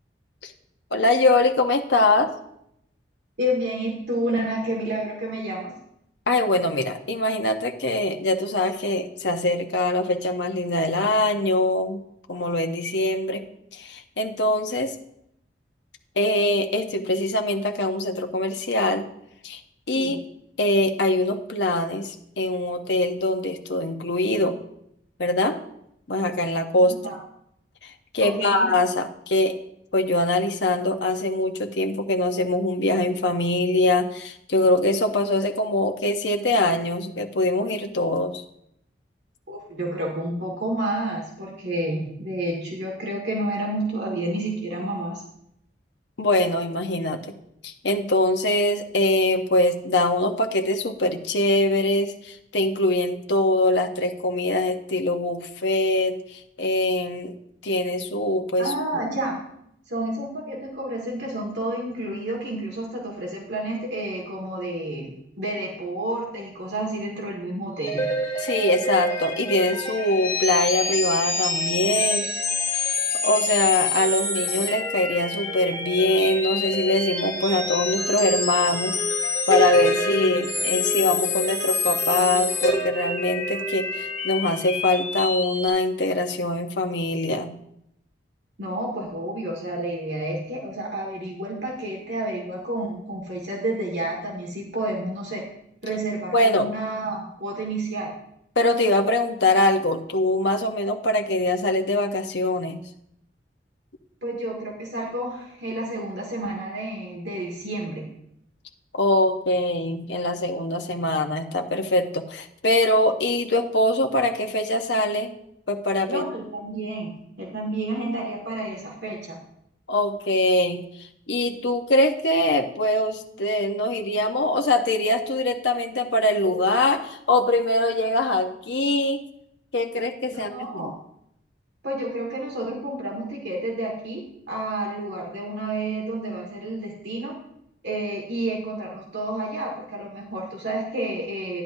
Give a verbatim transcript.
Hola Yoli, ¿cómo estás? Bien, bien, y tú, nana, qué milagro que me llamas. Ay, bueno, mira, imagínate que ya tú sabes que se acerca la fecha más linda del año, como lo es diciembre. Entonces, eh, estoy precisamente acá en un centro comercial Sí. y eh, hay unos planes en un hotel donde es todo incluido, ¿verdad? Pues acá en la costa. Ajá. ¿Qué Ok. pasa? Que pues yo analizando hace mucho tiempo que no hacemos un viaje en familia. Yo creo que eso pasó hace como que siete años que pudimos ir todos. Uf, yo creo que un poco más, porque de hecho yo creo que no éramos todavía ni siquiera mamás. Bueno, imagínate. Entonces, eh, pues da unos paquetes súper chéveres, te incluyen todo, las tres comidas estilo buffet, eh, tiene su, pues, Ah, ya. Son esos paquetes que ofrecen que son todo incluido, que incluso hasta te ofrecen planes eh, como de, de deportes y cosas así dentro del mismo hotel. sí, exacto. Y tienen su playa privada también. O sea, a los niños les caería súper bien. No sé si le decimos pues a todos nuestros hermanos para ver si, eh, si vamos con nuestros papás, porque realmente es que nos hace falta una integración en familia. No, pues obvio, o sea, la idea es que, o sea, averigua el paquete, averigua con, con fechas desde ya, también si podemos, no sé, reservar Bueno, alguna cuota inicial. pero te iba a preguntar algo. ¿Tú más o menos para qué día sales de vacaciones? Pues yo creo que salgo en la segunda semana de, de diciembre. Ok, en la segunda semana, está perfecto. Pero, ¿y tu esposo para qué fecha sale? Pues para No, él también, él también agendaría para esa fecha. Ok. ¿Y tú crees que pues te- nos iríamos, o sea, te irías tú directamente para el lugar o primero llegas aquí? ¿Qué crees que sea mejor? No, pues yo creo que nosotros compramos tiquetes de aquí al lugar de una vez donde va a ser el destino, eh, y encontrarnos todos allá, porque a lo mejor tú sabes que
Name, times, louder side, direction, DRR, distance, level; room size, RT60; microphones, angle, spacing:
voice 1, 0.9-2.3 6.3-12.0 12.3-13.4 13.7-14.9 16.2-19.1 19.4-19.6 19.9-20.2 20.6-24.6 25.2-25.6 26.1-27.0 27.8-29.6 29.9-38.4 46.2-47.3 47.6-57.3 57.6-58.7 68.4-72.3 73.2-78.9 79.5-87.6 96.3-96.7 98.6-102.8 108.9-115.3 115.7-116.3 119.9-129.2 129.7-130.9, left 2 dB, 80° left, 5 dB, 0.9 m, -23 dB
voice 2, 3.4-5.7 19.9-20.2 27.0-27.2 28.2-28.7 39.5-45.2 58.6-59.4 59.9-68.1 88.6-95.4 95.8-98.2 104.2-108.1 116.1-119.4 130.3-130.9 131.8-137.3 137.8-141.6, right 1 dB, 75° right, -1 dB, 2.0 m, -30 dB
sound 1, 67.8-85.7, left 2 dB, 20° left, 2.6 m, -27 dB
12.0 x 10.5 x 2.7 m, 0.75 s
head